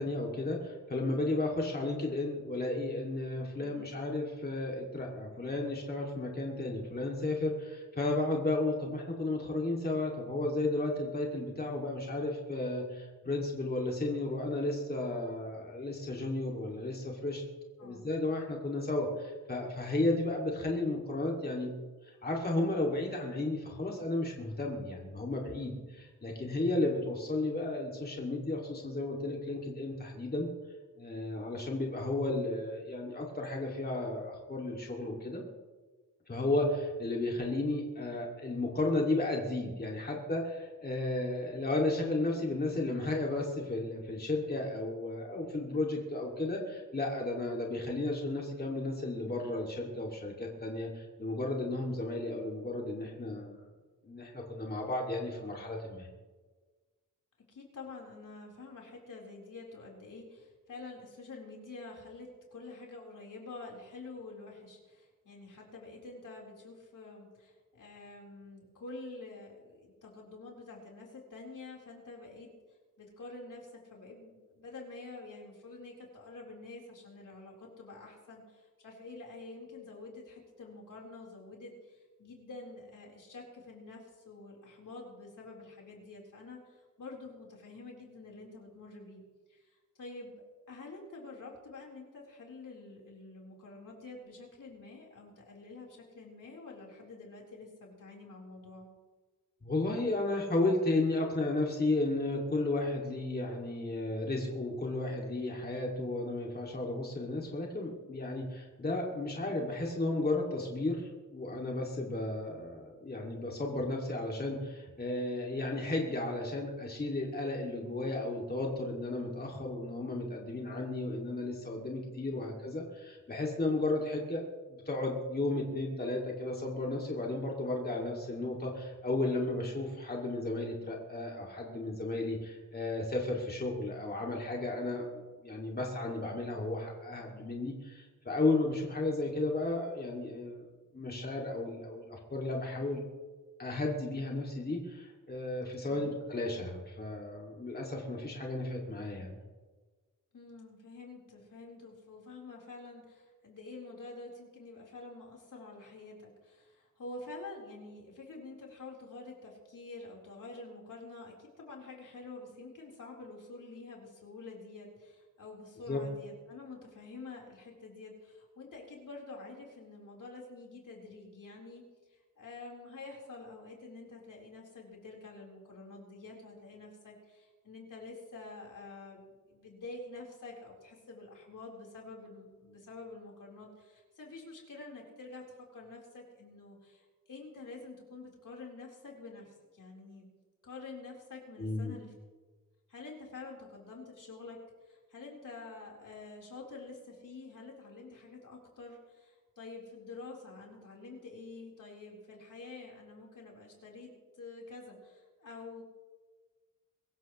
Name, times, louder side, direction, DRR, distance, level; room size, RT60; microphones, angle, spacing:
voice 1, 0.0-17.4 17.8-21.7 22.0-30.5 31.0-35.4 36.3-53.6 54.0-56.1 99.6-124.4 124.7-140.7 140.9-143.0 143.6-149.4 165.9-166.0 191.6-192.0, left 2 dB, 30° left, -1 dB, 2.3 m, -33 dB
voice 2, 3.6-3.9 17.8-18.0 57.5-89.2 89.5-98.9 122.2-122.5 145.9-146.1 150.3-190.3 190.6-192.1 192.9-194.6 194.8-205.8, left 3 dB, 75° left, -2 dB, 4.0 m, -48 dB
23.5 x 14.5 x 3.1 m, 1.3 s
wide cardioid pair, 110°, 32 cm